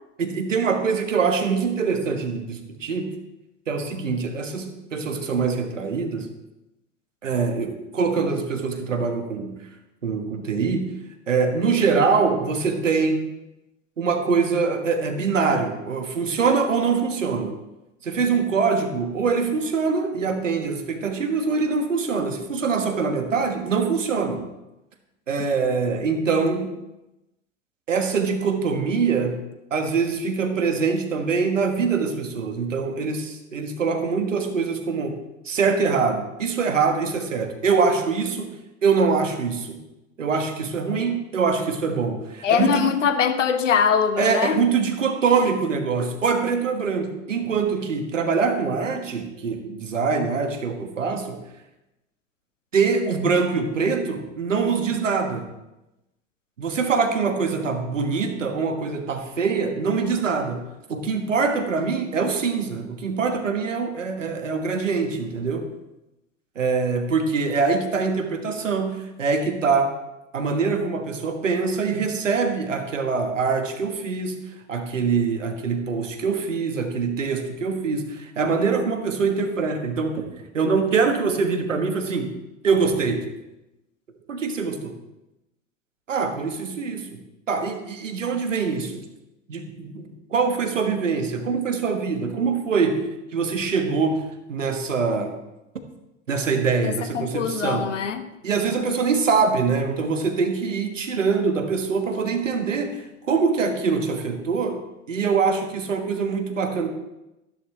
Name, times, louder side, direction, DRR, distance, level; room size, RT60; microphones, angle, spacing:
voice 1, 0.2-3.2 3.7-6.3 7.2-9.6 10.0-10.9 11.3-13.3 14.0-17.6 18.0-24.5 25.3-26.7 27.9-29.4 29.7-35.2 35.4-38.5 38.8-39.8 40.2-42.9 44.2-51.4 52.7-55.5 56.6-60.6 60.9-65.7 66.5-69.9 70.3-82.3 82.6-83.3 84.3-85.0 86.1-87.1 87.5-89.0 89.5-93.0 93.3-94.2 94.5-95.4 96.3-97.9 98.4-104.8 105.1-106.9, right 5 dB, 80° right, 6 dB, 1.4 m, -24 dB
voice 2, 42.4-44.6 96.8-98.3, left 7 dB, 75° left, 9 dB, 1.1 m, -22 dB
14.0 x 12.0 x 3.3 m, 0.94 s
figure-of-eight pair, 80°, 37 cm